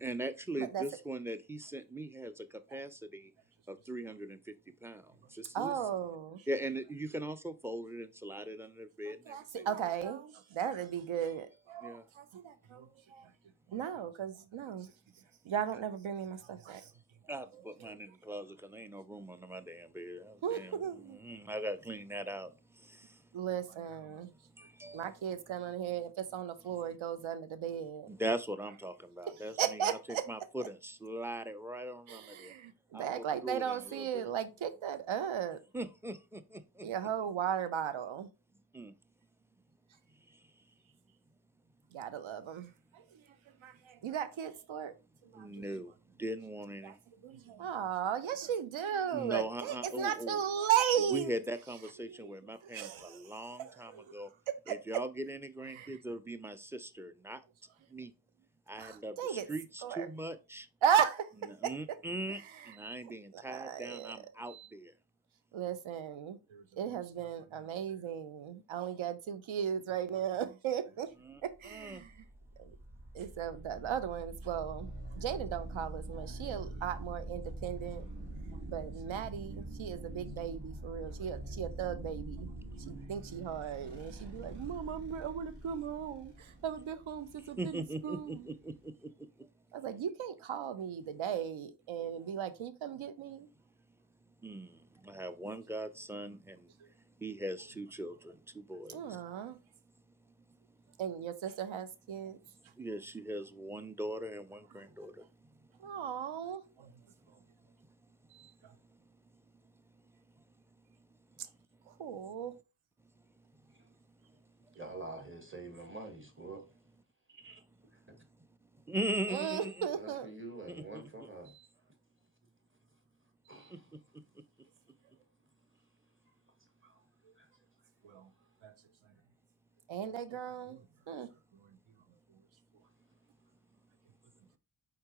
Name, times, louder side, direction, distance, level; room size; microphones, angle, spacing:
voice 1, 0.0-3.3 3.7-4.4 4.8-5.0 5.3-5.8 6.5-9.4 11.8-12.0 17.3-22.5 24.6-25.0 28.1-32.5 32.9-34.3 35.7-36.9 38.7-38.9 45.3-45.9 46.2-46.9 49.1-50.4 51.1-54.3 54.7-57.4 57.9-58.1 58.7-60.7 61.6-62.4 62.7-64.9 71.2-72.0 87.6-88.9 94.4-94.8 95.0-96.7 97.2-99.0 102.8-105.2 118.9-119.9 120.7-121.0 123.7-123.8, right 1 dB, 5° right, 0.4 m, -40 dB
voice 2, 5.5-6.4 9.1-13.3 13.7-14.9 15.4-16.9 17.9-18.0 20.4-21.2 23.3-24.3 24.9-28.1 29.3-30.2 32.1-35.6 36.8-38.3 41.9-43.2 43.6-44.9 45.3-45.5 46.8-46.9 47.2-51.3 52.1-52.3 52.7-53.2 53.6-54.2 54.5-55.0 55.7-55.9 58.8-59.5 59.8-60.1 60.8-61.7 62.3-62.9 63.3-64.1 64.5-64.7 65.5-71.1 71.4-72.1 72.6-72.7 73.1-74.9 75.1-78.0 78.7-82.5 82.8-88.4 89.7-93.5 98.9-99.6 101.0-102.4 105.8-106.9 108.3-108.5 112.0-112.5 119.3-120.3 128.0-128.3 128.6-128.7 129.9-130.8 131.1-131.3, right 9 dB, 70° right, 0.7 m, -36 dB
sound 1, 71.5-88.9, right 1 dB, 55° right, 1.8 m, -45 dB
voice 3, 114.7-116.6 117.3-117.6 118.1-118.2 119.9-121.5 123.5-123.9 126.8-127.0 127.4-127.5, right 2 dB, 25° right, 1.5 m, -47 dB
4.5 x 3.7 x 2.9 m
cardioid pair, 45°, 50 cm